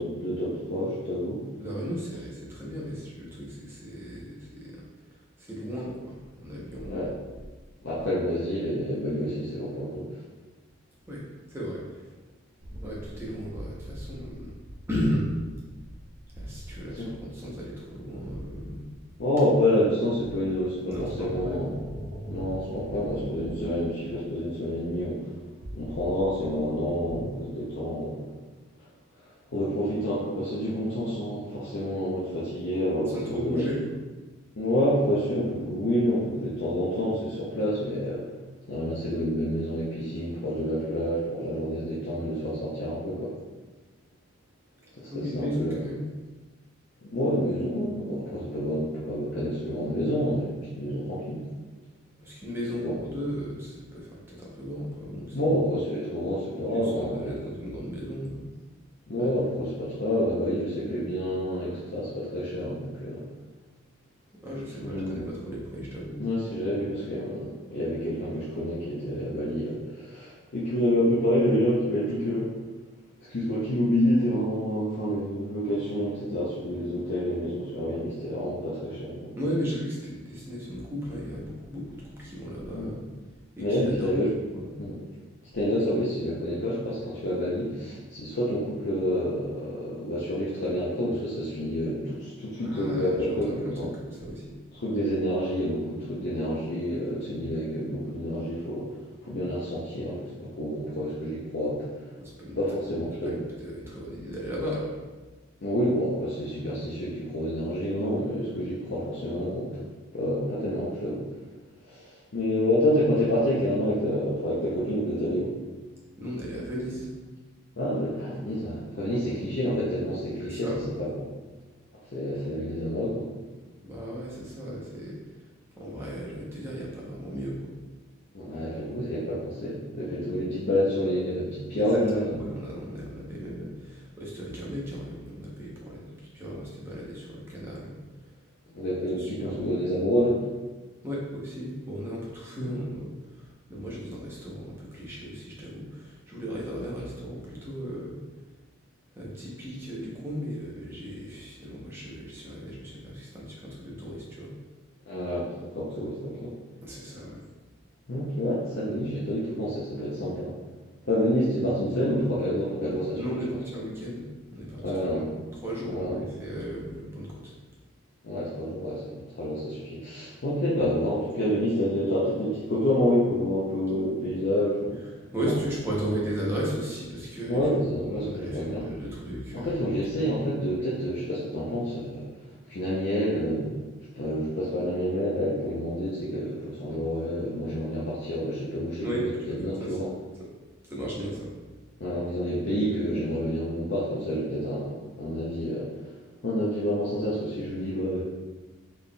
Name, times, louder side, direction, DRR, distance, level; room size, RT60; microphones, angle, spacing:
voice 1, 0.0-1.4 6.8-7.1 7.8-10.1 16.8-17.1 19.2-21.7 22.3-25.2 25.7-28.3 29.2-33.8 34.6-38.2 38.7-43.3 44.9-45.8 47.0-51.4 52.8-52.9 55.3-57.5 59.1-63.3 64.8-65.3 66.2-72.6 73.3-79.3 82.7-82.9 83.6-84.3 84.8-85.0 85.5-93.9 94.8-102.1 102.6-103.4 105.6-109.8 110.1-111.2 111.8-115.5 117.8-121.2 122.0-123.3 128.3-132.4 138.7-140.5 142.6-142.8 146.8-146.9 155.1-156.5 158.1-160.5 161.0-163.2 164.8-165.4 165.8-166.3 168.2-175.0 177.5-178.9 179.5-182.3 182.7-183.8 184.1-190.1 192.0-196.1 196.4-198.2, equal, 55° left, -8 dB, 0.6 m, -28 dB
voice 2, 1.6-4.9 5.1-7.1 11.1-11.2 11.5-12.1 12.8-14.5 14.9-15.3 16.3-18.9 20.8-21.7 33.1-33.8 45.1-46.1 52.2-55.4 56.7-56.9 57.2-58.5 59.2-59.4 64.4-66.2 79.4-83.1 83.6-84.1 84.5-84.7 92.6-94.6 102.2-102.6 103.2-105.0 116.2-117.1 120.4-120.8 123.8-125.5 125.8-127.7 131.7-137.9 139.2-139.7 141.0-148.2 149.1-154.5 156.8-157.4 163.1-165.2 165.6-167.5 175.3-177.6 177.9-179.8 189.0-189.2 189.5-190.0 190.4-190.5 190.9-191.5, equal, 10° right, -5 dB, 0.7 m, -35 dB
sound 1, 12.6-19.9 20.1-27.2, right 1 dB, 90° right, 0.8 m, -42 dB
4.0 x 3.4 x 2.3 m, 1.3 s
head